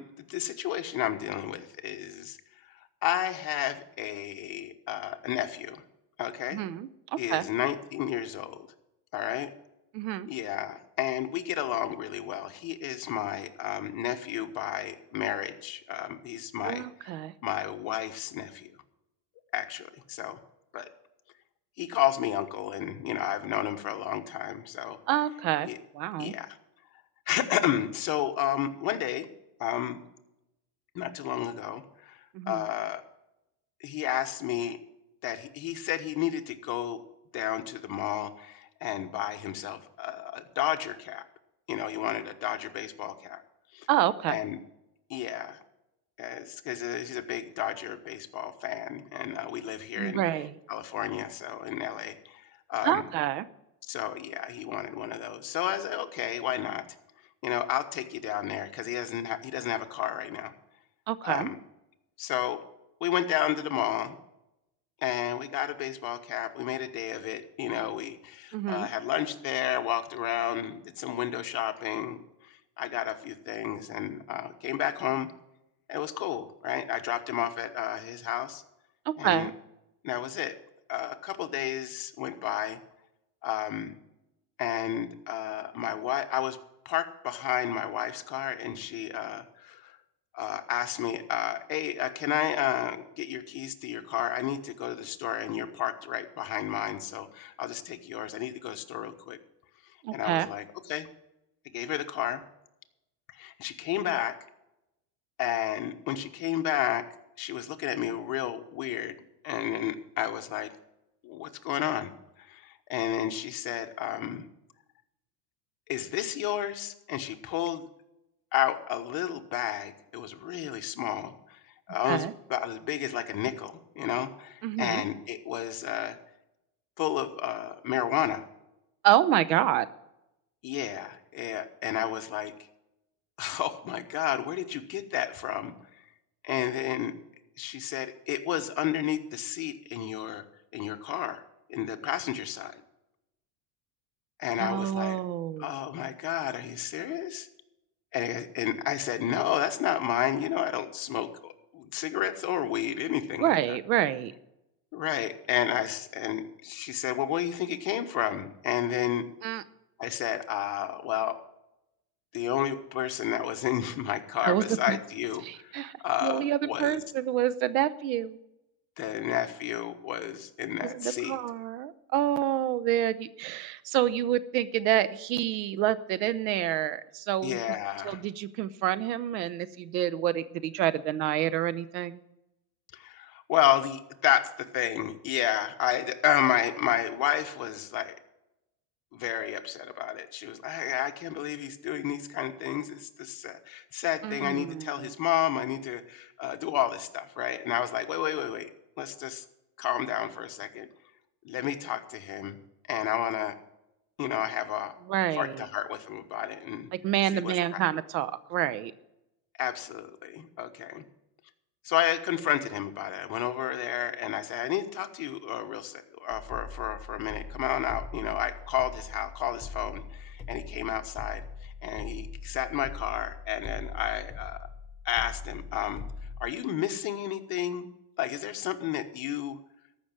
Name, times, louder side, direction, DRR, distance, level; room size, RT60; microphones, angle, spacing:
voice 1, 0.0-2.4 3.0-5.8 6.2-6.6 7.2-8.7 9.1-9.5 10.3-16.8 17.4-18.7 19.5-20.4 20.7-20.9 21.8-25.0 25.6-25.8 26.2-26.6 27.3-29.3 29.6-30.0 30.9-33.0 33.8-34.8 35.2-37.0 37.3-41.2 41.7-43.4 43.7-43.9 44.3-44.6 45.1-45.6 46.2-50.2 50.7-53.0 53.9-56.8 57.4-60.5 61.2-61.6 62.2-62.6 63.0-64.2 65.0-72.2 72.8-75.3 75.9-78.6 79.2-79.5 80.0-80.5 80.9-82.8 83.4-83.9 84.6-86.6 86.8-90.0 90.3-99.4 100.1-101.1 101.7-102.4 103.3-104.4 105.4-107.1 107.4-109.2 109.4-110.8 111.2-112.1 112.4-114.4 115.9-117.8 118.5-121.6 121.9-126.2 127.0-128.4 130.6-132.5 133.4-135.7 136.4-137.1 137.6-140.4 140.7-141.4 141.7-142.8 144.4-145.2 145.6-147.5 148.1-153.8 154.9-159.3 160.0-161.4 162.3-167.0 169.0-171.4 177.4-178.2 182.9-188.1 189.1-198.7 199.0-199.4 199.8-200.9 201.4-202.6 202.9-203.6 204.2-204.9 205.3-206.9 207.3-207.8 209.6-211.0 211.8-224.6 225.0-226.0 226.4-227.9 228.2-229.6, left 13 dB, 45° left, 6 dB, 1.2 m, -31 dB
voice 2, 6.5-7.4 9.9-10.3 16.6-17.3 25.1-25.7 25.9-26.3 32.3-32.7 43.9-44.4 50.0-50.6 52.8-53.5 61.1-61.5 68.5-68.9 79.1-79.5 100.0-100.5 122.1-122.3 124.6-125.0 129.0-129.9 144.6-145.7 153.4-154.3 159.4-159.6 164.4-165.0 165.4-165.9 166.2-168.4 170.8-177.6 178.0-182.2 194.2-195.1 205.1-205.6 206.9-208.9, right 13 dB, 80° right, 17 dB, 0.9 m, -28 dB
sound 1, 216.3-226.5, left 4 dB, 10° left, 0.7 m, -41 dB
14.0 x 6.2 x 8.9 m, 0.88 s
supercardioid pair, 125°, 49 cm